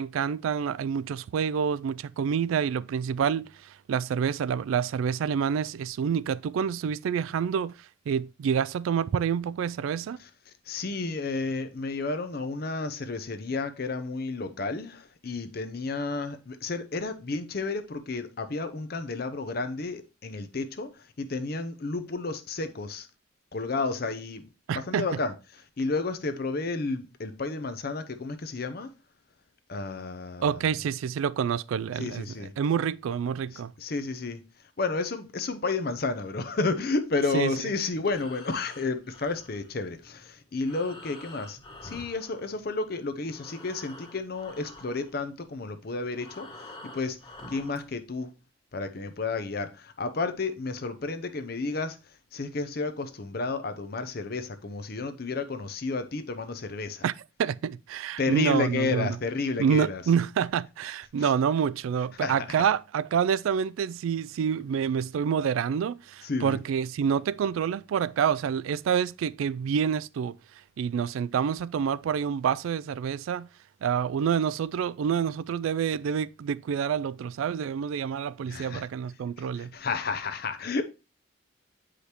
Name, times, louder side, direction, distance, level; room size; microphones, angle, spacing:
voice 1, 0.0-10.2 24.7-25.1 30.4-33.7 37.3-37.5 57.0-57.1 57.4-59.1 59.6-70.4 70.8-73.5 73.8-79.7, right 7 dB, 80° right, 0.3 m, -27 dB
voice 2, 10.7-23.1 23.5-24.5 24.7-25.3 25.8-28.9 29.7-30.6 31.9-32.5 33.5-34.4 34.8-47.2 47.5-48.3 48.7-57.0 58.2-60.0 61.2-61.3 62.1-62.3 66.2-66.6 78.4-78.9 79.4-80.8, left 3 dB, 50° left, 0.6 m, -31 dB
Breathing, 38.0-42.9 43.2-47.9, left 2 dB, 20° left, 1.3 m, -48 dB
8.0 x 5.0 x 2.9 m
head